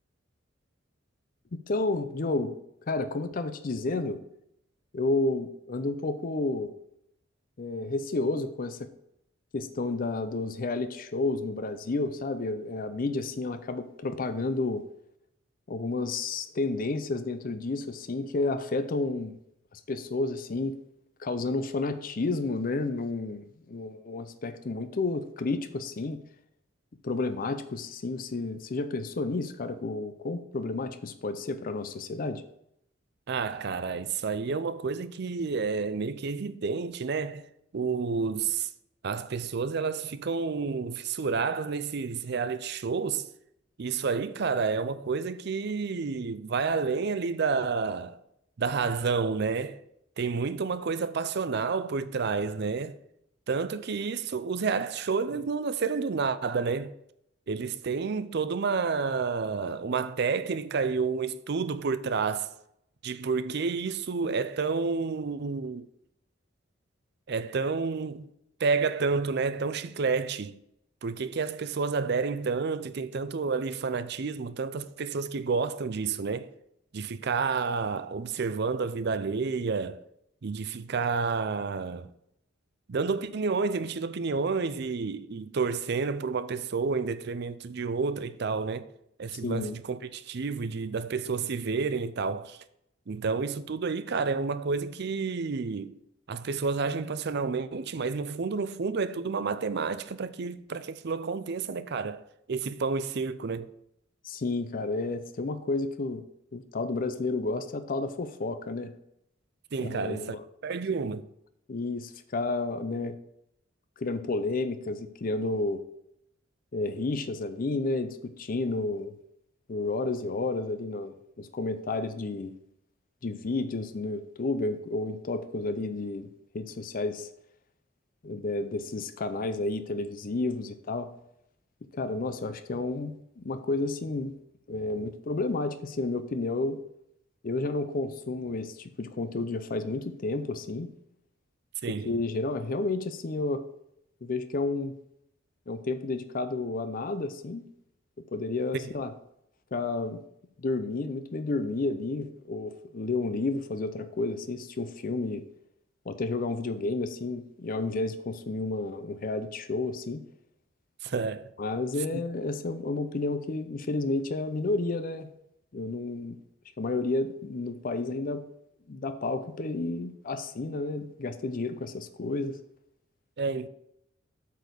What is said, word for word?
Então, Diogo, cara, como eu estava te dizendo, eu ando um pouco é, receoso com essa questão da, dos reality shows no Brasil, sabe? É, A mídia, assim, ela acaba propagando algumas tendências dentro disso, assim, que afetam as pessoas, assim, causando um fanatismo, né? Num, num num aspecto muito crítico, assim, problemático, assim. Você, você já pensou nisso, cara? O quão problemático isso pode ser para a nossa sociedade? Ah, cara, isso aí é uma coisa que é meio que evidente, né? Os, as pessoas elas ficam fissuradas nesses reality shows. Isso aí, cara, é uma coisa que vai além ali da, da razão, né? Tem muito uma coisa passional por trás, né? Tanto que isso, os reality shows eles não nasceram do nada, né? Eles têm toda uma, uma técnica e um estudo por trás de por que isso é tão é tão pega tanto, né? Tão chiclete. Por que que as pessoas aderem tanto e tem tanto ali fanatismo, tantas pessoas que gostam disso, né? De ficar observando a vida alheia e de ficar dando opiniões, emitindo opiniões e, e torcendo por uma pessoa em detrimento de outra e tal, né? Esse lance de Sim. competitivo e de das pessoas se verem e tal. Então, isso tudo aí, cara, é uma coisa que as pessoas agem passionalmente, mas no fundo, no fundo, é tudo uma matemática para que, para que aquilo aconteça, né, cara? Esse pão e circo, né? Sim, cara, é, se tem uma coisa que o, o tal do brasileiro gosta é a tal da fofoca, né? Sim, cara, isso aí perde uma. Isso, ficar, né, criando polêmicas e criando é, rixas ali, né, discutindo por horas e horas ali no- nos comentários de, de vídeos no YouTube ou em tópicos ali de redes sociais né, desses canais aí televisivos e tal. E, cara, nossa, eu acho que é um- uma coisa, assim, é, muito problemática, assim, na minha opinião. Eu já não consumo esse tipo de conteúdo já faz muito tempo, assim, porque Sim. geral, realmente, assim, eu, eu vejo que é um, é um tempo dedicado a nada, assim. Eu poderia, sei lá, ficar dormindo, muito bem dormir ali, ou ler um livro, fazer outra coisa, assim, assistir um filme, ou até jogar um videogame, assim, e ao invés de consumir uma, um reality show, assim. Mas é, essa é uma opinião que, infelizmente, é a minoria, né? Eu não. Acho que a maioria no país ainda dá palco para ele assina, né? Gasta dinheiro com essas coisas. É,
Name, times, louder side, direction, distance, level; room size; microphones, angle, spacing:
voice 1, 1.5-2.6 2.9-4.2 4.9-6.7 7.6-8.9 9.5-14.8 15.7-19.3 19.7-20.8 21.2-26.2 27.0-32.4 89.3-89.8 104.2-106.2 106.5-108.9 109.8-110.4 111.7-113.2 114.0-115.8 116.7-119.1 119.7-122.5 123.2-126.3 126.5-127.3 128.2-131.1 131.9-134.3 134.7-136.8 137.4-140.9 142.0-143.6 144.2-144.9 145.7-147.7 148.3-149.1 149.7-150.2 150.6-155.4 156.1-160.2 161.6-165.3 165.7-166.4 166.8-168.4 168.9-172.6, left 3 dB, 45° left, 0.5 m, -31 dB
voice 2, 33.3-37.4 37.7-38.7 39.0-43.2 43.8-48.2 48.6-49.8 50.2-53.0 53.5-56.9 57.5-62.5 63.0-65.9 67.3-68.3 68.6-70.6 71.0-76.5 76.9-80.0 80.4-82.1 82.9-88.9 89.2-92.6 93.1-95.9 96.3-102.2 102.5-103.7 109.7-110.4 110.6-111.2 141.8-142.1 161.0-161.5 162.1-162.2 173.4-173.7, right 4 dB, 55° right, 0.5 m, -30 dB
8.3 x 4.2 x 6.7 m
head